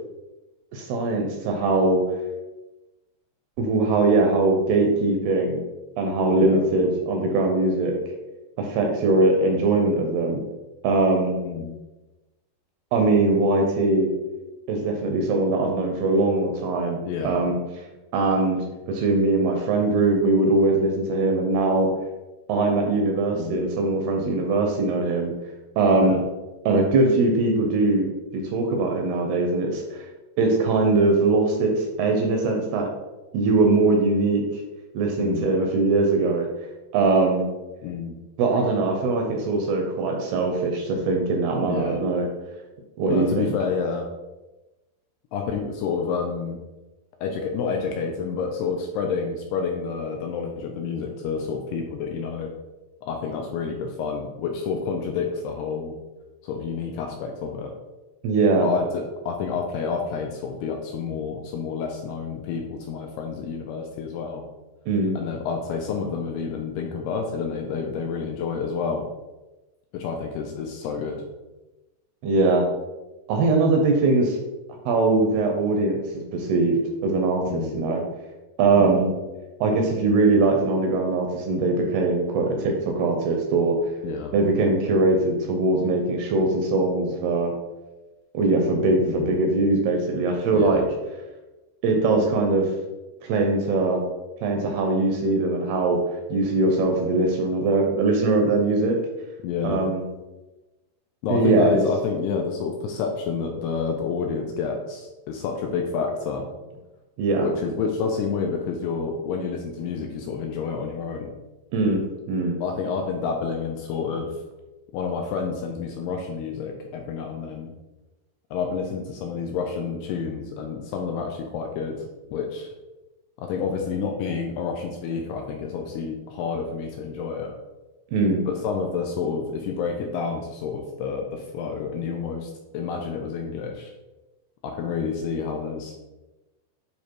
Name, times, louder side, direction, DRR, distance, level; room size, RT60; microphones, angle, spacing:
voice 1, 0.7-2.0 3.6-5.6 6.0-8.0 8.6-10.4 10.8-11.4 12.9-14.1 14.7-17.6 18.1-21.9 22.5-25.3 25.8-26.2 26.7-30.1 30.4-32.9 33.3-34.6 34.9-36.5 36.9-37.4 38.4-42.3 43.0-43.5 58.2-58.7 64.9-65.2 72.2-72.7 73.3-74.4 74.9-78.0 78.6-79.1 79.6-83.8 84.3-87.5 88.3-90.8 91.8-92.7 93.2-94.0 94.4-96.0 96.3-99.0 99.6-100.0 101.3-101.8 107.2-107.5 111.7-112.0 112.3-112.6 128.1-128.4, right 3 dB, 75° right, 2 dB, 2.5 m, -21 dB
voice 2, 6.3-6.6 11.4-11.7 17.1-17.4 23.3-23.7 25.9-26.2 35.2-35.5 37.8-38.2 41.7-42.0 43.1-44.1 45.3-46.6 47.2-52.5 53.0-56.0 56.4-57.7 58.6-64.4 65.2-69.1 69.9-71.2 77.5-77.8 78.8-79.0 84.0-84.3 89.0-89.3 90.5-90.9 99.4-99.8 101.2-106.5 107.4-111.3 112.6-114.3 114.9-117.7 118.5-122.7 123.4-127.5 128.5-133.9 134.6-135.9, left 5 dB, 80° left, 2 dB, 2.4 m, -29 dB
9.7 x 3.3 x 4.5 m, 1.1 s
omnidirectional pair, 5.2 m